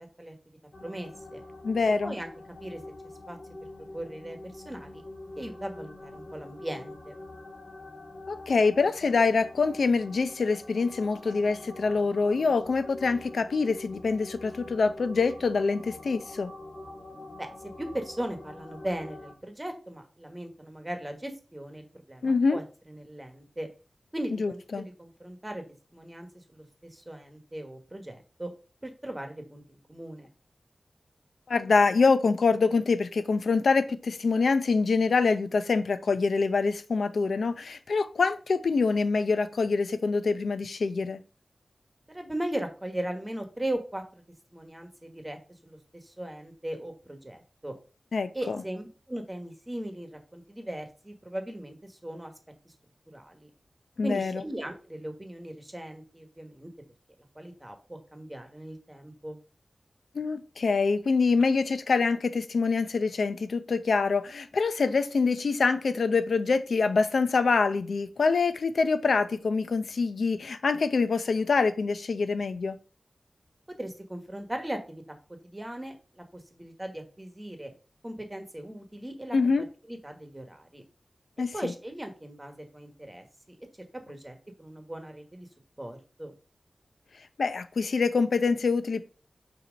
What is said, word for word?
rispetto alle attività promesse. Vero. Poi anche capire se c'è spazio per proporre idee personali ti aiuta a valutare un po' l'ambiente. Ok, però se dai racconti emergessero esperienze molto diverse tra loro, io come potrei anche capire se dipende soprattutto dal progetto o dall'ente stesso? Beh, se più persone parlano bene del progetto ma lamentano magari la gestione, il problema può Mhm, essere nell'ente. Quindi ti consiglio di giusto. confrontare testimonianze sullo stesso ente o progetto per trovare dei punti in comune. Guarda, io concordo con te perché confrontare più testimonianze in generale aiuta sempre a cogliere le varie sfumature, no? Però quante opinioni è meglio raccogliere secondo te prima di scegliere? Sarebbe meglio raccogliere almeno tre o quattro testimonianze dirette sullo stesso ente o progetto e se Ecco. emergono temi simili in racconti diversi, probabilmente sono aspetti strutturali. Quindi Vero. scegli anche delle opinioni recenti, ovviamente, perché la qualità può cambiare nel tempo. Ok, quindi meglio cercare anche testimonianze recenti, tutto chiaro. Però se resto indecisa anche tra due progetti abbastanza validi, quale criterio pratico mi consigli anche che mi possa aiutare quindi a scegliere meglio? Potresti confrontare le attività quotidiane, la possibilità di acquisire competenze utili e la Mhm. compatibilità degli orari. E Eh poi sì. scegli anche in base ai tuoi interessi e cerca progetti con una buona rete di supporto. Beh, acquisire competenze utili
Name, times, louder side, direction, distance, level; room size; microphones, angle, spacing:
sound 1, 0.7-19.3, left 2 dB, 55° left, 1.6 m, -45 dB
voice 1, 0.8-1.4 2.0-2.3 2.6-2.8 3.3-3.4 3.9-5.0 5.4-7.1 17.4-17.5 17.8-23.7 24.1-25.6 25.9-26.6 26.9-28.5 28.8-30.3 42.1-44.2 44.5-45.4 45.6-47.7 48.3-52.3 53.1-53.5 54.0-56.7 57.3-59.4 73.8-75.0 75.4-76.2 76.5-77.7 78.0-79.4 79.9-80.8 81.5-83.6 84.1-85.5 85.8-86.3, right 1 dB, 15° right, 1.3 m, -38 dB
voice 2, 1.6-2.1 8.3-16.5 22.2-22.6 24.4-24.9 31.5-41.2 48.1-48.6 54.0-54.4 60.1-72.8 79.3-79.6 81.4-81.7 87.4-89.0, left 4 dB, 85° left, 0.5 m, -25 dB
6.8 x 3.0 x 5.1 m
wide cardioid pair, 80°, 0 cm